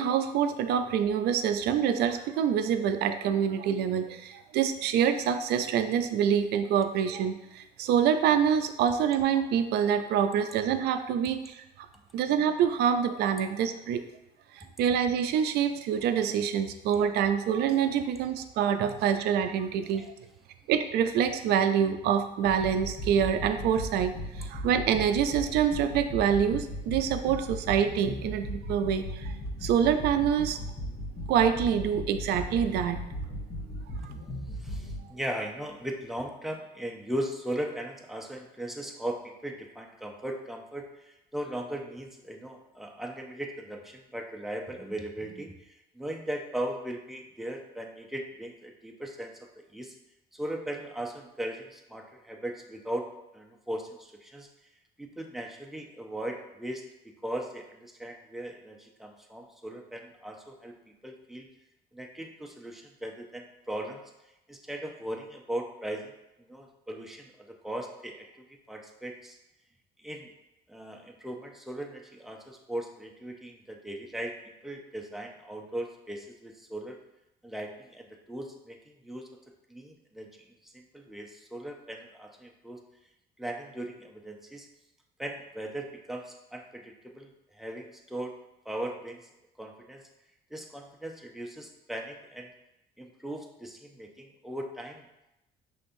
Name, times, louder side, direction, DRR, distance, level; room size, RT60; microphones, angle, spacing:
voice 1, 0.0-11.6 12.1-14.0 14.5-20.1 20.7-29.3 29.6-30.6 31.3-33.0 33.3-33.4 34.0-34.1, right 8 dB, 75° right, 9 dB, 0.4 m, -26 dB
sound 1, 22.4-35.1, equal, 30° left, 0.9 m, -37 dB
voice 2, 34.5-49.9 50.3-54.5 55.0-60.7 61.0-61.5 61.9-64.0 64.5-66.1 66.4-69.4 70.0-70.3 70.7-77.0 77.4-79.3 79.7-82.8 83.4-84.7 85.2-88.4 88.6-89.3 89.6-90.1 90.5-92.5 93.0-95.1, right 1 dB, ahead, 2 dB, 0.5 m, -38 dB
5.2 x 3.4 x 2.6 m, 0.91 s
cardioid pair, 110°, 17 cm